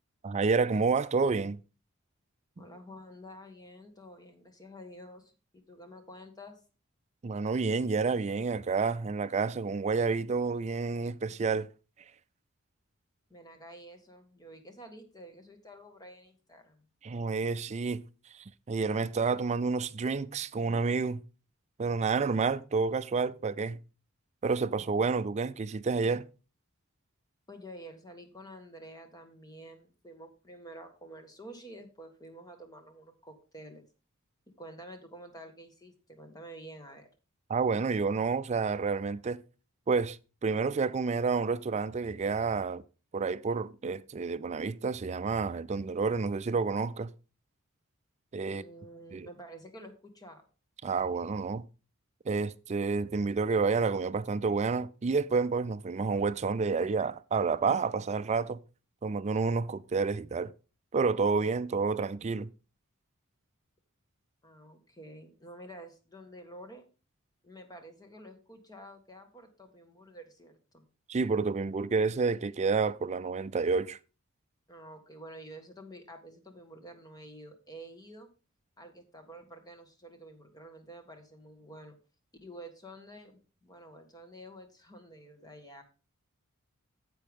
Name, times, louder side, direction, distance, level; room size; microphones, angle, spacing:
voice 1, 0.2-1.6 7.2-11.7 17.0-18.0 18.3-21.2 21.8-23.8 24.4-26.2 37.5-39.4 39.9-42.8 43.1-47.1 48.3-48.6 49.1-49.3 50.8-51.7 52.3-58.6 59.0-60.5 60.9-62.5 71.1-74.0, right 4 dB, 35° right, 0.4 m, -29 dB
voice 2, 2.6-6.6 13.3-16.9 27.5-33.9 34.6-37.1 48.4-50.4 64.4-66.8 67.4-70.8 74.7-78.3 78.8-82.0 82.4-85.8, right 1 dB, 20° left, 1.6 m, -49 dB
10.0 x 7.7 x 3.6 m
head